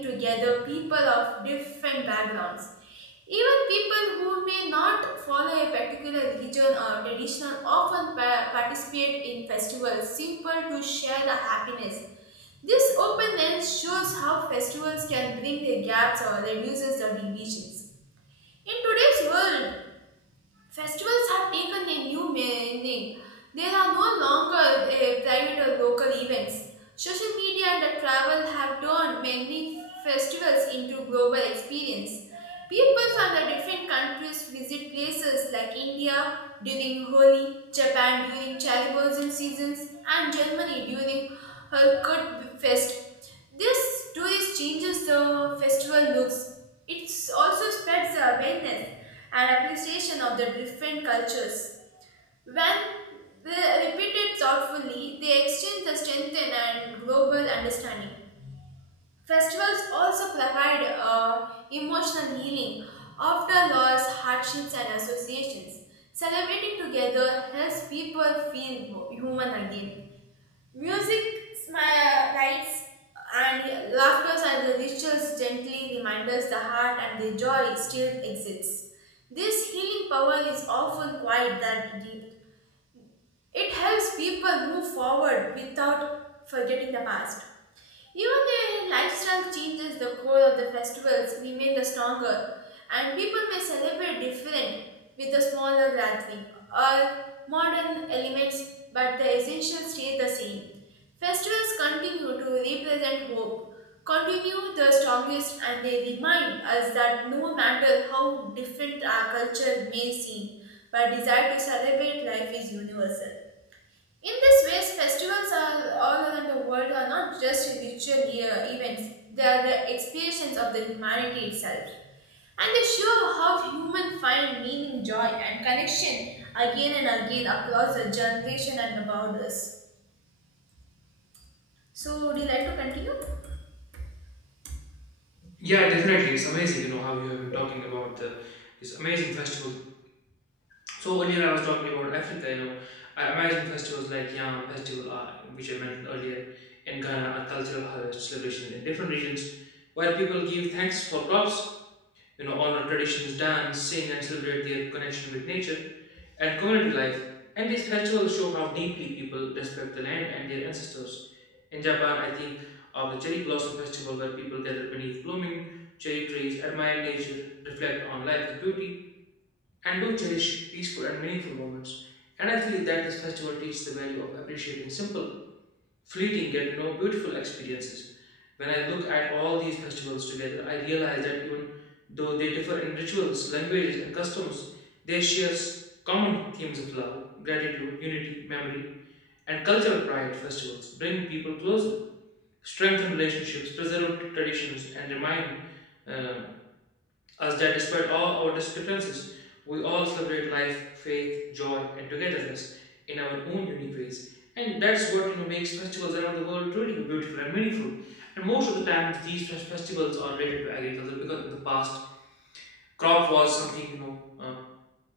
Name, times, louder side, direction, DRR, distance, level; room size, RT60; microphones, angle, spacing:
voice 1, 0.0-2.6 2.9-11.9 12.6-17.6 18.7-19.7 20.7-26.5 27.0-36.3 36.6-37.5 37.7-42.9 43.2-43.8 44.1-46.4 46.9-51.6 52.5-53.0 53.4-58.6 59.3-61.4 61.7-65.7 66.2-69.9 70.7-71.2 71.7-72.6 73.2-78.6 79.3-82.2 83.5-86.1 86.5-87.3 88.1-92.4 92.7-94.7 95.2-96.4 96.7-97.1 97.5-98.6 98.9-100.6 101.2-103.5 104.1-110.5 110.9-113.3 114.2-119.0 119.3-121.8 122.6-129.7 132.0-133.2, right 2 dB, 75° right, 1 dB, 0.4 m, -26 dB
voice 2, 135.6-139.8 140.9-151.6 152.4-155.8 156.1-157.2 157.6-161.2 161.7-168.9 169.8-171.9 172.4-175.3 176.1-178.0 178.6-181.7 182.1-184.6 185.0-185.7 186.1-188.9 189.5-191.9 192.6-195.8 196.1-196.4 197.4-204.2 204.6-211.9 212.5-212.7 213.0-214.5, left 2 dB, 55° left, -2 dB, 0.6 m, -29 dB
2.1 x 2.1 x 2.8 m, 0.92 s
head